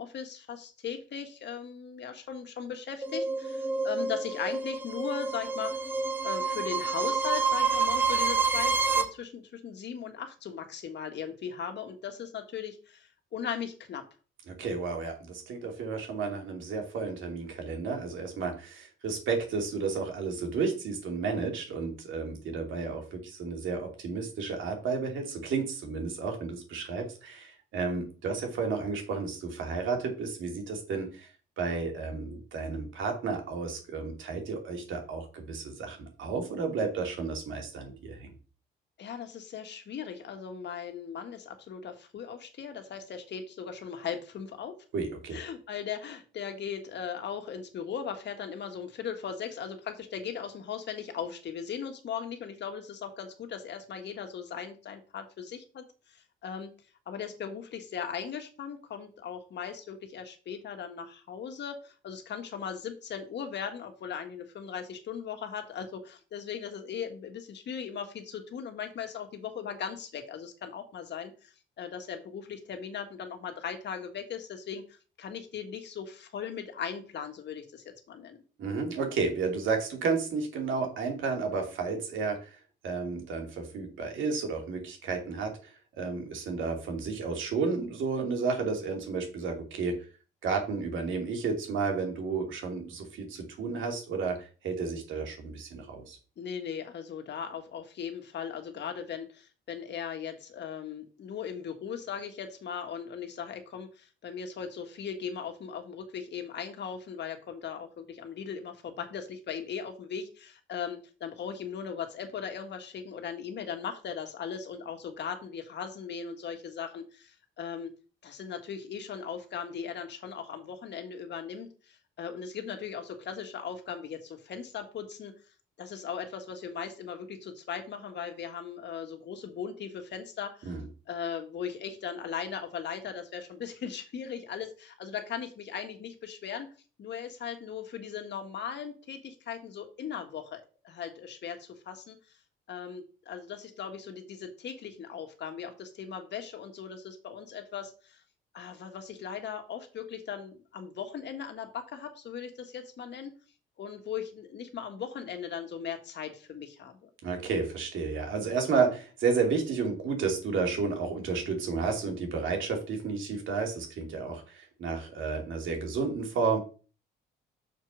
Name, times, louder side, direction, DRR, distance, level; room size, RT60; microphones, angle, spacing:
voice 1, 0.0-5.8 6.2-14.0 39.0-44.8 45.3-56.8 57.1-78.4 96.4-117.9 118.2-125.4 125.8-130.7 131.1-136.7 137.0-142.2 142.7-148.2 148.5-153.3 153.8-157.1, left 7 dB, 60° left, 5 dB, 1.5 m, -38 dB
sound 1, 3.0-9.0, right 4 dB, 10° right, 1.7 m, -28 dB
voice 2, 14.5-31.3 31.6-38.3 44.9-45.4 78.6-82.6 82.8-90.0 90.4-96.2 130.7-130.8 157.2-166.6, right 4 dB, 75° right, 3 dB, 2.7 m, -32 dB
6.7 x 4.5 x 6.2 m, 0.36 s
cardioid pair, 90°, 20 cm